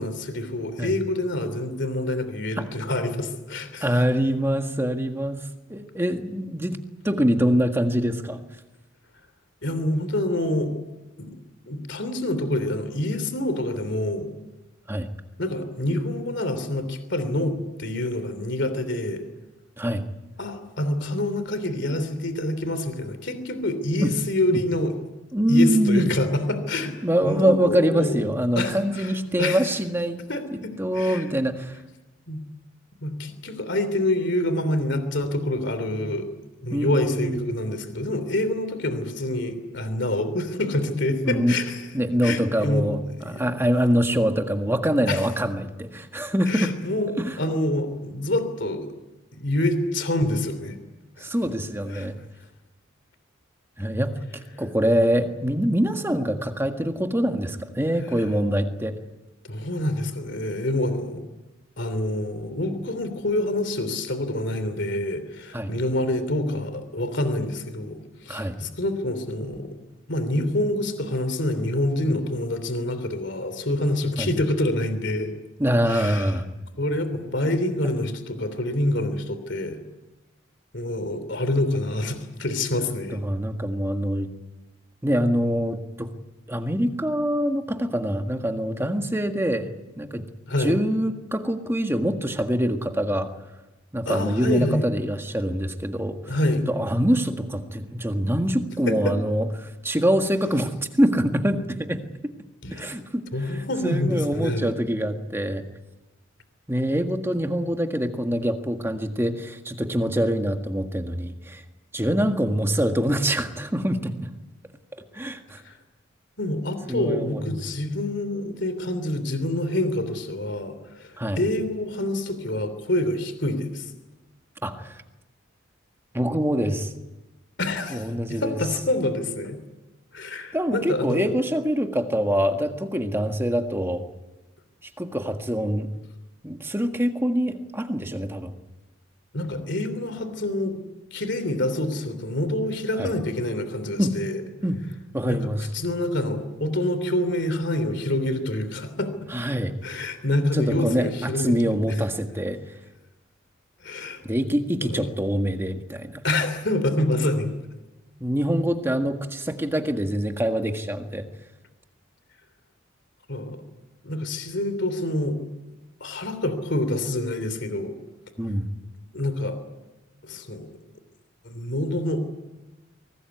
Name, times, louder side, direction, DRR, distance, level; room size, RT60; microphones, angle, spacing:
voice 1, 0.0-3.9 9.6-10.7 11.2-11.3 11.7-14.3 15.4-19.2 20.4-24.9 25.5-28.2 28.5-29.7 30.3-31.2 32.3-32.4 33.0-36.3 36.6-41.8 42.2-42.9 43.2-43.4 45.1-45.2 46.4-48.9 49.3-50.8 51.2-51.3 51.9-52.1 54.6-54.7 59.5-61.2 61.8-69.8 70.1-75.3 75.9-76.3 76.8-79.8 80.7-83.2 90.5-90.8 94.0-94.8 96.3-96.6 98.9-99.1 102.6-103.0 103.3-104.7 115.6-115.8 116.4-123.9 127.6-129.6 130.1-131.3 139.3-140.8 141.1-144.4 145.2-145.4 145.7-149.1 149.8-151.6 151.9-152.0 153.8-154.2 154.8-155.1 156.2-157.5 163.3-163.6 164.0-165.4 166.0-167.9 169.1-169.6 170.2-170.7 171.4-172.2, left 1 dB, 60° left, 10 dB, 3.2 m, -27 dB
voice 2, 3.8-6.8 7.0-8.4 14.9-15.1 19.8-20.0 24.0-24.1 24.5-24.6 25.3-26.1 27.0-30.2 30.5-31.7 35.9-36.0 36.7-37.4 41.2-41.6 41.9-43.0 43.2-46.7 47.2-47.4 51.2-52.1 53.8-54.1 54.6-59.0 65.5-65.7 68.3-68.5 74.2-74.3 75.6-76.5 83.1-84.3 85.0-86.1 86.5-89.7 90.0-90.2 90.6-93.3 93.9-96.4 96.7-102.0 102.7-105.6 106.7-111.6 111.9-114.3 115.1-115.6 116.9-117.6 121.2-121.4 124.6-125.0 126.1-126.9 127.9-128.6 130.5-134.0 135.0-135.9 136.4-138.5 143.0-143.1 144.0-144.2 144.6-144.8 145.1-145.7 149.3-149.7 150.5-152.6 154.2-156.2 158.2-161.2 168.4-168.6, equal, 10° right, 6 dB, 1.7 m, -24 dB
24.0 x 19.0 x 9.6 m, 1.1 s
head